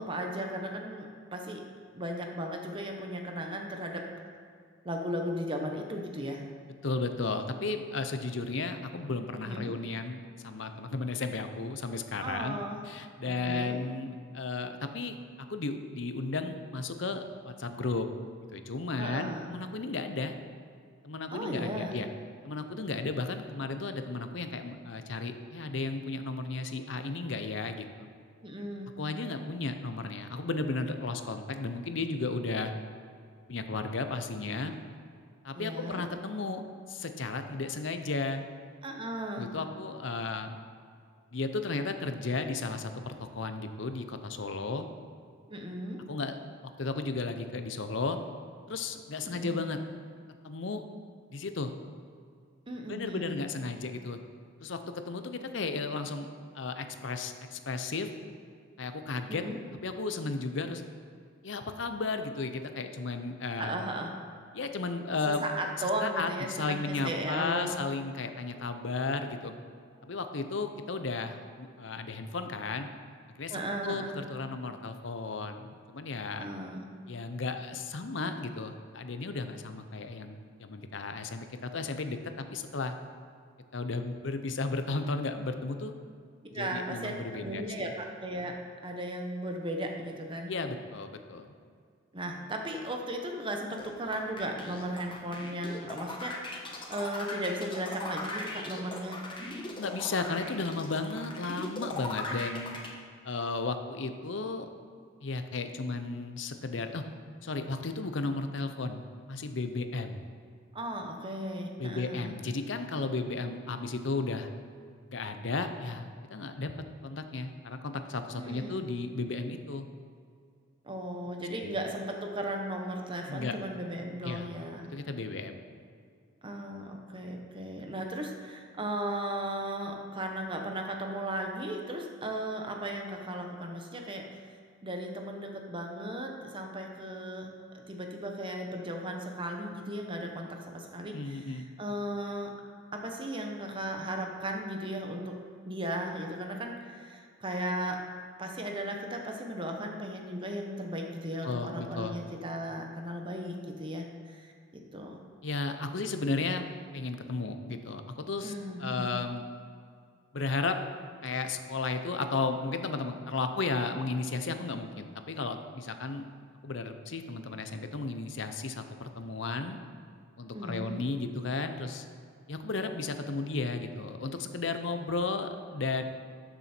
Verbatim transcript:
Apa aja karena kan pasti banyak banget juga yang punya kenangan terhadap lagu-lagu di zaman itu gitu ya? Betul betul, tapi, eee, sejujurnya aku belum pernah Mhm. reunian sama teman-teman SMP aku sampai sekarang Oh, dan, oke. eee, tapi aku di diundang masuk ke WhatsApp group gitu, cuman temen Heeh. aku ini nggak ada, temen aku ini Oh nggak ada iya, ya? temen aku tuh nggak ada bahkan kemarin tuh ada temen aku yang kayak, eee, cari, "Eh ada yang punya nomornya si A ini nggak ya?" Gitu. Aku aja Mhm. nggak punya nomornya, aku bener-bener lost contact dan mungkin dia juga udah punya keluarga pastinya, tapi aku pernah Iya. ketemu secara tidak sengaja. Waktu itu Heeh. aku, eee, dia tuh ternyata kerja di salah satu pertokoan gitu di kota Solo. Aku nggak Mhm. waktu itu aku juga lagi ke di Solo, terus nggak sengaja banget ketemu di situ. Mhm Bener-bener nggak mhm. sengaja gitu. Terus waktu ketemu tuh kita kayak yang langsung, eee, ekspres ekspresif, kayak aku kaget, tapi Mhm. aku seneng juga terus, "Ya apa kabar?" Gitu ya, kita kayak cuman, eee, Heeh heeh. ya cuman, eee, Sesaat doang gitu sesaat ya, cuman saling menyapa, S-D-M. saling kayak tanya kabar gitu. Tapi waktu itu kita udah, eee, ada handphone kan, akhirnya sempet tuh Heeh. tuker-tukeran nomor telepon. Cuman ya Eee. ya nggak sama gitu, keadaannya udah nggak sama kayak yang zaman kita SMP, kita tuh SMP deket tapi setelah kita udah berpisah bertahun-tahun nggak bertemu tuh, Iya, jadi pasti memang ada berbeda umumnya ya sih. Kak, kayak ada yang berbeda gitu kan. Iya betul betul. Nah, tapi waktu itu nggak sempet tukeran juga nomor handphone yang eee, maksudnya, eee, tidak bisa dilacak lagi gitu Kak nomornya? Nggak bisa, karena itu udah lama banget, lama banget dan, eee, waktu itu ya kayak cuman sekedar oh sorry, waktu itu bukan nomor telepon, masih B-B-M. Oh oke, heeh B-B-M, heeh. jadi kan kalau B-B-M habis itu udah nggak ada, ya kita nggak dapet kontaknya, karena kontak satu-satunya tuh Mhm. di B-B-M itu. Oh, jadi nggak sempet tukeran nomor telepon Enggak, cuman B-B-M iya, doang ya? waktu itu kita B-B-M. Oh, oke oke. Nah terus, eee, karena nggak pernah ketemu lagi, terus, eee, apa yang Kakak lakukan? Maksudnya kayak dari temen deket banget sampai ke tiba-tiba kayak berjauhan sekali gitu ya, nggak ada kontak sama sekali, Mhm mhm. eee, apa sih yang Kakak harapkan gitu ya untuk dia gitu? Karena kan kayak pasti adalah kita pasti mendoakan pengen juga yang terbaik gitu ya untuk Betul orang-orang betul. yang kita kenal baik gitu ya, gitu. Ya aku sih sebenarnya pengen ketemu gitu, aku tuh, s Mmm, mmm, mhm. berharap kayak sekolah itu atau mungkin teman-teman kalau aku ya menginisiasi aku nggak mungkin, tapi kalau misalkan aku berharap sih teman-teman SMP itu menginisiasi satu pertemuan untuk reuni Mhm. gitu kan, terus ya aku berharap bisa ketemu dia gitu, untuk sekedar ngobrol dan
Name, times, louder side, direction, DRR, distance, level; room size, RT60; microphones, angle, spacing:
voice 1, 0.0-1.6 1.9-4.1 4.8-6.5 9.5-9.7 12.2-12.8 13.2-13.8 19.0-19.5 21.3-22.0 28.4-28.9 35.5-36.0 38.8-39.5 45.5-46.0 49.3-49.5 52.7-53.4 59.3-59.6 63.6-64.1 65.3-67.8 73.5-74.1 76.4-76.8 86.5-90.5 92.1-99.3 110.7-112.3 118.3-118.8 120.8-124.9 126.4-134.2 134.8-142.5 142.9-145.4 145.6-148.0 148.4-155.2 158.4-159.1 170.5-171.0, right 1 dB, 25° right, 3 dB, 1.1 m, -36 dB
voice 2, 6.8-12.6 12.8-18.1 18.5-20.3 21.0-22.1 22.4-28.1 29.0-32.7 33.5-34.7 35.4-36.6 36.9-38.4 39.4-40.6 41.3-44.9 46.1-46.4 46.6-48.2 48.7-49.8 50.4-50.8 51.3-51.7 52.9-54.2 54.6-54.8 55.1-56.3 56.5-58.1 58.8-59.4 59.8-60.8 61.4-63.8 64.5-65.5 65.8-69.5 70.0-72.9 73.4-76.5 77.1-82.9 83.7-85.9 86.5-87.9 90.5-91.5 99.8-102.8 103.2-104.7 105.2-107.0 107.4-110.2 111.8-114.5 115.1-116.7 117.0-119.9 121.6-121.8 123.3-123.6 124.2-124.5 124.9-125.6 141.0-141.7 151.4-152.2 155.4-156.6 156.9-158.5 158.8-159.4 160.3-160.8 161.2-166.3 166.6-169.8 170.4-172.0 172.5-176.0, left 3 dB, 65° left, 8 dB, 0.7 m, -34 dB
sound 1, 93.8-102.9, left 2 dB, 25° left, 1.2 m, -39 dB
12.0 x 7.0 x 4.4 m, 2.2 s
head